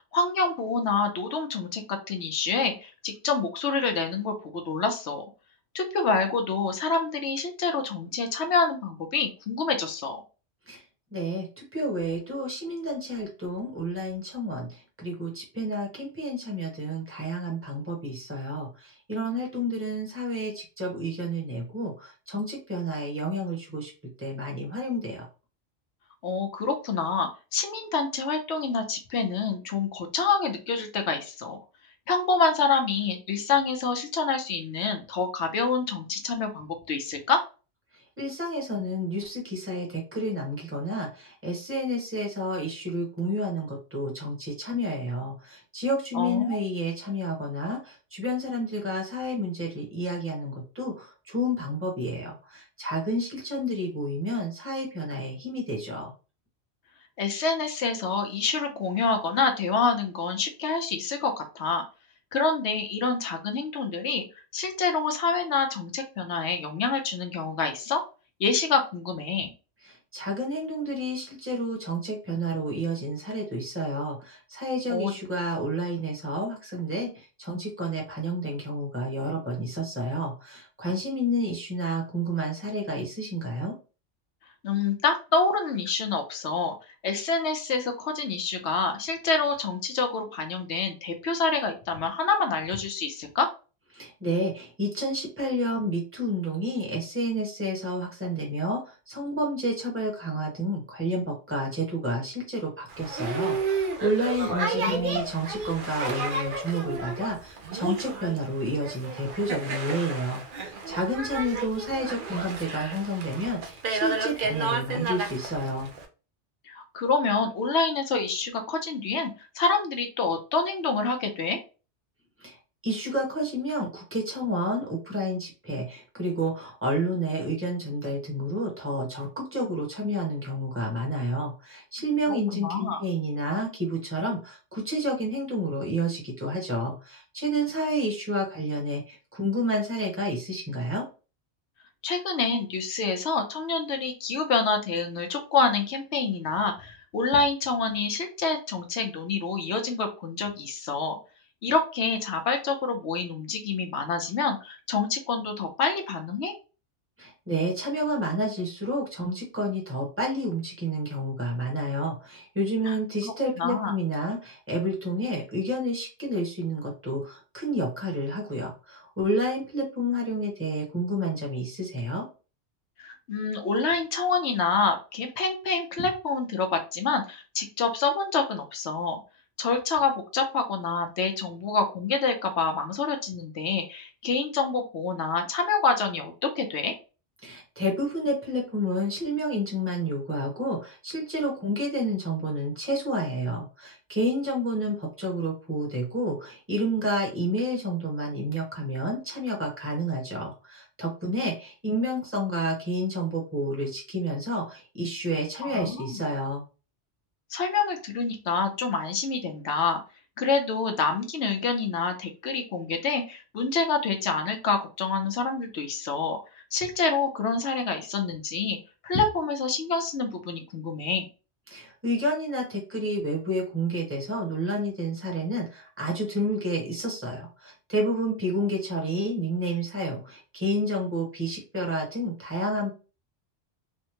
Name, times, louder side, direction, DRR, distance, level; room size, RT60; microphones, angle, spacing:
voice 1, 0.1-5.3 5.7-10.2 26.2-31.6 32.1-37.4 46.1-46.5 57.2-61.8 62.3-64.2 64.5-68.0 68.4-69.5 74.9-75.1 84.6-86.7 87.0-93.5 104.5-105.3 116.7-121.6 132.3-133.0 142.0-151.2 151.6-156.5 162.8-162.9 163.6-163.9 173.0-179.2 179.6-186.9 205.6-206.2 207.5-210.0 210.4-218.8 219.0-221.3, left 4 dB, 70° left, 5 dB, 1.0 m, -27 dB
voice 2, 11.1-23.9 24.2-25.3 38.2-56.1 69.8-83.7 93.9-115.9 122.4-122.6 122.8-141.0 157.2-172.2 187.4-206.6 221.7-232.9, equal, 10° right, -2 dB, 1.1 m, -30 dB
Boat Water vehicle, 102.9-116.0, right 4 dB, 55° right, 0.7 m, -32 dB
3.5 x 2.2 x 2.8 m, 0.33 s
omnidirectional pair, 1.2 m